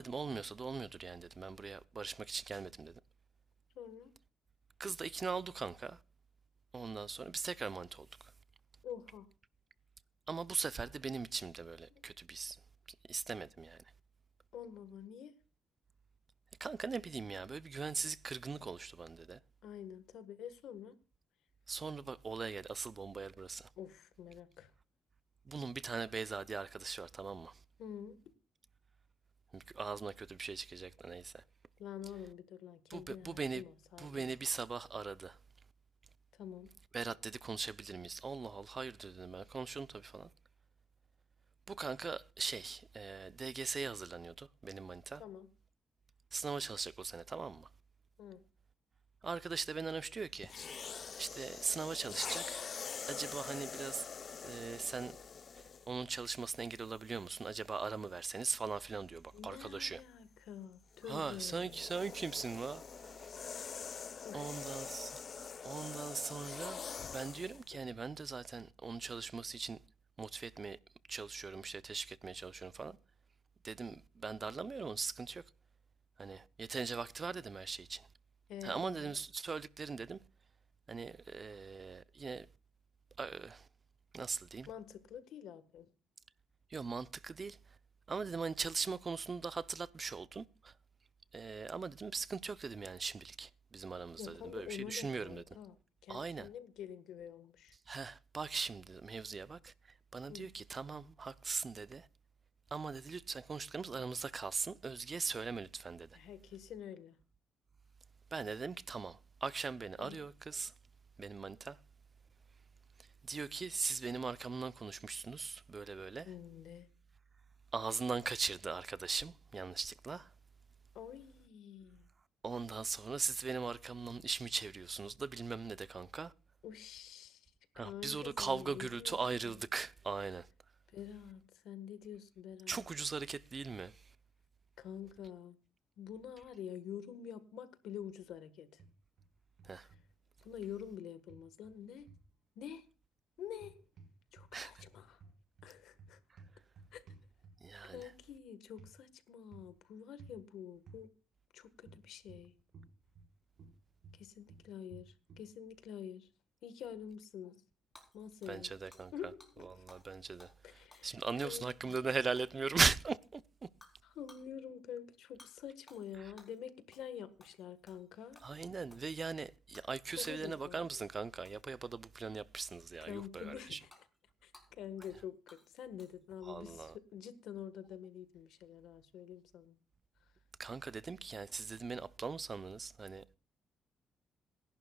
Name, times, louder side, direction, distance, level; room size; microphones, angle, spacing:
voice 1, 0.0-3.0 4.8-6.0 6.7-8.3 10.3-12.6 13.1-13.8 16.6-19.4 21.7-23.7 25.4-27.6 29.5-31.4 32.9-33.6 34.0-35.4 36.9-40.3 41.7-45.2 46.3-47.7 49.2-50.5 51.2-52.6 53.1-54.1 54.4-55.2 55.9-60.0 61.1-63.3 64.3-69.8 70.2-70.8 71.1-73.0 73.6-75.4 76.2-78.1 78.6-80.2 80.9-82.5 83.2-83.7 84.1-84.7 86.7-87.6 88.1-90.7 91.3-95.4 96.1-96.5 97.9-99.7 100.1-102.1 102.7-106.2 108.3-110.7 111.2-111.8 113.2-116.3 117.7-120.3 122.4-126.3 127.8-130.5 132.7-134.0 139.6-139.9 144.5-144.7 147.6-148.1 158.5-159.1 159.6-163.4 168.4-173.8 176.4-177.0 180.6-183.2, right 5 dB, 35° right, 0.7 m, -40 dB
voice 2, 3.7-4.1 8.8-9.3 11.9-12.0 14.5-15.4 19.6-20.9 23.8-24.7 27.8-28.3 31.8-34.4 36.3-36.7 45.2-45.5 48.2-48.5 59.3-61.8 64.2-65.0 78.5-79.1 84.7-85.9 94.2-97.7 100.3-100.5 106.1-107.2 110.0-110.2 116.2-116.9 120.9-122.1 126.6-127.5 127.8-129.2 129.4-129.5 130.9-132.8 134.8-135.6 136.0-138.8 140.4-142.1 142.5-142.9 143.4-143.8 144.3-145.2 145.6-146.2 146.9-147.0 147.9-151.1 151.5-152.5 154.1-156.3 156.6-157.5 158.1-158.7 159.1-159.5 159.7-159.8 160.6-161.1 161.4-161.9 164.0-168.4 170.2-170.8 173.1-173.9 174.4-175.4 175.7-179.8, left 9 dB, 80° left, 1.5 m, -48 dB
Boa Constrictor, 50.4-56.0 56.8-57.0 60.9-67.6, left 6 dB, 45° left, 0.8 m, -45 dB
sound 1, 138.8-139.3 139.6-140.0 141.3-142.3 143.5-144.5 144.8-147.8 148.8-149.0 149.5-149.8 150.2-150.4 150.9-151.0 151.8-153.3 153.6-155.5, right 4 dB, 65° right, 4.7 m, -57 dB
Hammer / Shatter, 158.0-159.2 159.4-159.5 159.9-160.1 160.4-162.1 162.4-162.5 162.9-163.3 163.8-164.0 164.3-164.5 165.4-165.5 165.9-166.6 166.9-167.2 167.4-168.0 168.4-169.2 169.7-170.0 170.2-170.8 171.5-171.8 172.6-173.1 173.9-174.0 174.5-174.7 175.0-175.2 175.5-176.3, left 2 dB, 15° left, 3.9 m, -62 dB
26.5 x 11.5 x 2.4 m
cardioid pair, 90°, 0 cm